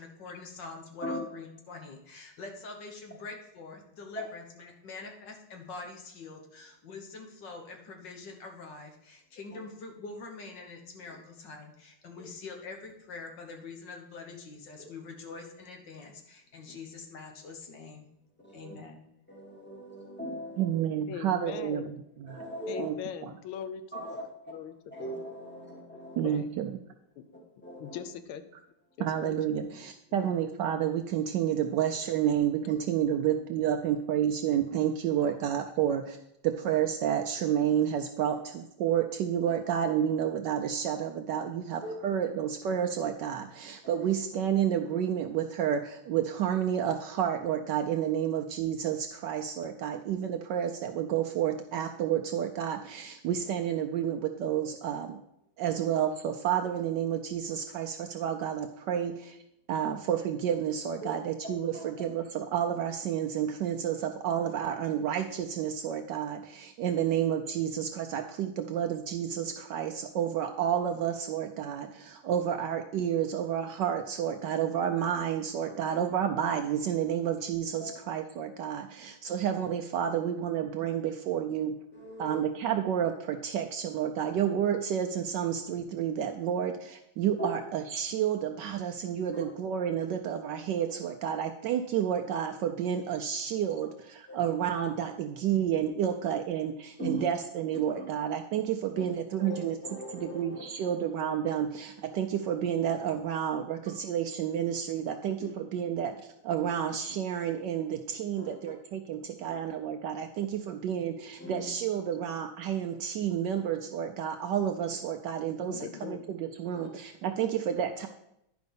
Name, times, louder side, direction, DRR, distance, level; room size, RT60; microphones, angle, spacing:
voice 1, 0.0-18.1 18.5-19.0, left 4 dB, 60° left, 3 dB, 1.7 m, -45 dB
voice 2, 18.4-18.7 19.3-20.8 22.3-22.9 23.9-24.2 24.9-26.4 27.6-28.0 30.2-30.3 39.4-39.6 41.8-41.9 43.9-44.1 53.4-53.5 58.9-59.0 59.8-59.9 61.0-61.1 61.7-62.1 75.6-75.8 77.8-77.9 81.9-82.4 87.4-87.5 89.3-89.4 94.3-94.4 97.0-97.3 98.0-98.1 98.9-99.0 99.3-101.0 105.4-105.5 106.6-106.7 108.4-108.6 109.4-109.5 111.4-111.7 116.7-116.9, equal, 5° left, -2 dB, 1.8 m, -40 dB
voice 3, 20.6-21.9 22.3-22.4 22.8-22.9 26.2-26.7 29.0-36.2 36.4-55.2 55.6-59.4 59.7-81.8 82.2-99.8 100.1-106.1 106.4-118.1, right 9 dB, 75° right, 5 dB, 1.0 m, -30 dB
voice 4, 21.1-22.0 22.7-24.0 24.5-25.2 26.2-26.6 27.2-27.3 27.8-28.4 29.0-29.8 30.1-30.3 115.6-116.3, left 8 dB, 85° left, 11 dB, 1.5 m, -41 dB
10.5 x 5.2 x 5.3 m, 0.79 s
omnidirectional pair, 2.2 m